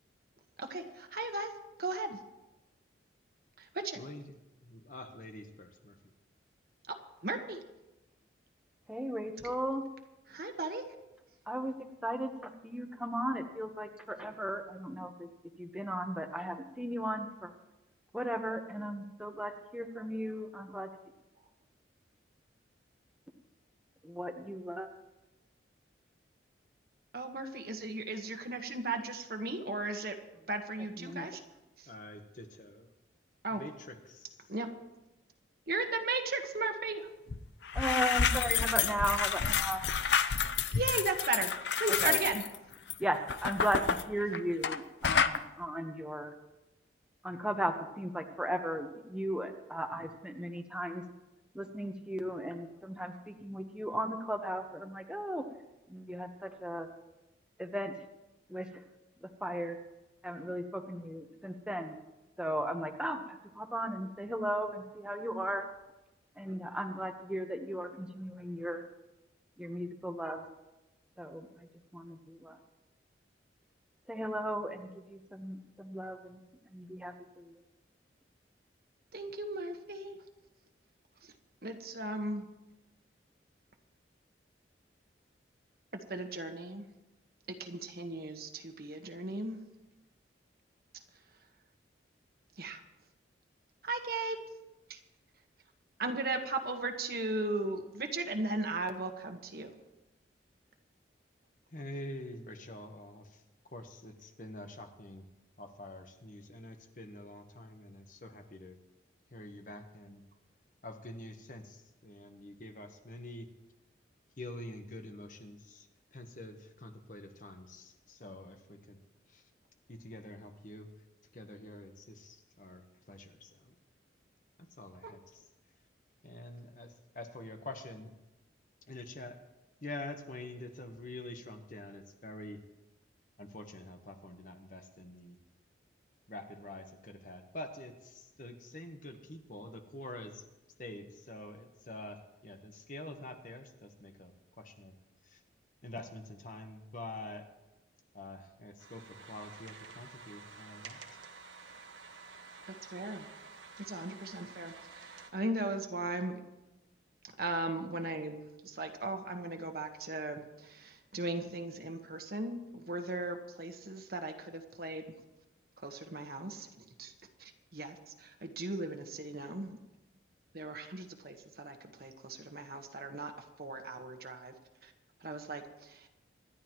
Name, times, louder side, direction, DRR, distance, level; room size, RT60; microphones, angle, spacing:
voice 1, 0.6-1.5 1.8-2.2 3.6-4.0 6.9-7.0 7.2-7.6 10.3-10.8 27.1-30.1 30.5-31.4 31.8-31.9 33.4-33.6 34.5-34.7 35.7-37.1 40.3-41.5 41.8-42.4 79.1-80.2 81.2-81.3 81.6-82.4 85.9-86.9 87.6-89.6 92.6-92.8 93.8-94.4 94.9-95.0 96.0-99.7 125.0-125.1 152.8-153.3 153.8-156.4 157.4-165.1 165.8-167.1 167.4-169.8 170.5-173.3 173.6-174.5 174.8-174.9 175.2-176.1, right 2 dB, 55° right, 5 dB, 1.4 m, -37 dB
voice 2, 4.0-4.4 4.6-6.0 31.9-32.9 33.5-34.4 101.7-105.3 105.6-108.8 109.3-110.3 110.8-113.5 114.4-119.0 119.3-119.4 119.9-120.9 121.3-123.8 124.6-125.4 126.2-128.2 128.9-129.4 129.8-132.6 133.4-135.4 136.3-140.4 140.8-144.9 145.2-145.4 145.8-147.5 148.1-151.2, left 1 dB, 45° left, 6 dB, 1.2 m, -47 dB
voice 3, 8.9-9.8 11.5-11.8 12.0-15.3 15.6-17.5 18.1-20.9 24.0-24.9 31.0-31.3 37.7-39.9 42.0-42.2 43.0-46.3 47.2-51.0 51.5-55.4 55.9-56.9 57.6-57.9 58.5-58.8 59.2-59.8 60.2-62.0 62.4-65.6 66.4-68.9 69.6-70.5 71.2-71.7 71.9-72.6 74.1-76.4 76.7-77.5, equal, 5° right, 4 dB, 1.1 m, -36 dB
sound 1, 37.3-37.4 37.6-44.8 45.0-45.4, left 7 dB, 70° left, 0.6 m, -30 dB
sound 2, 148.8-155.3, right 4 dB, 85° right, 1.5 m, -51 dB
26.5 x 11.0 x 3.1 m, 1.0 s
head